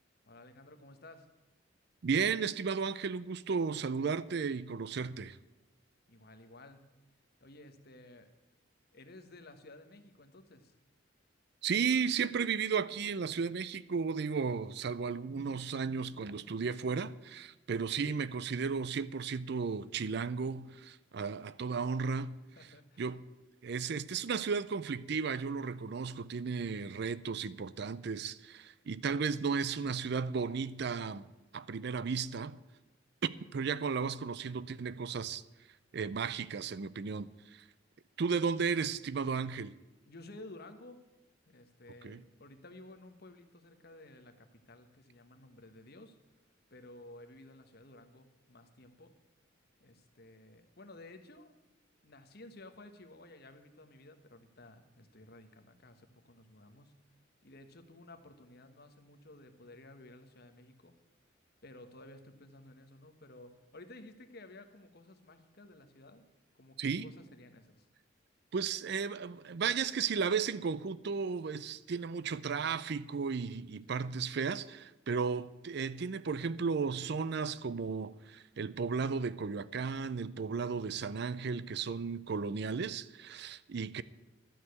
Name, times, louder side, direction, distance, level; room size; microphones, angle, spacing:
voice 1, 0.2-1.3 6.1-6.8 7.4-8.3 8.9-10.7 22.6-23.1 40.1-41.0 41.4-46.2 46.7-49.1 49.8-51.6 52.0-57.0 57.4-60.9 61.6-66.2 66.5-67.9 73.9-74.0, left 2 dB, 50° left, 1.3 m, -54 dB
voice 2, 2.0-5.4 11.6-22.4 23.0-23.2 23.6-31.3 31.5-32.6 33.2-35.4 35.9-37.6 38.2-39.7 42.0-42.2 66.8-67.1 68.5-84.0, right 5 dB, 55° right, 0.4 m, -34 dB
12.5 x 6.7 x 9.5 m
head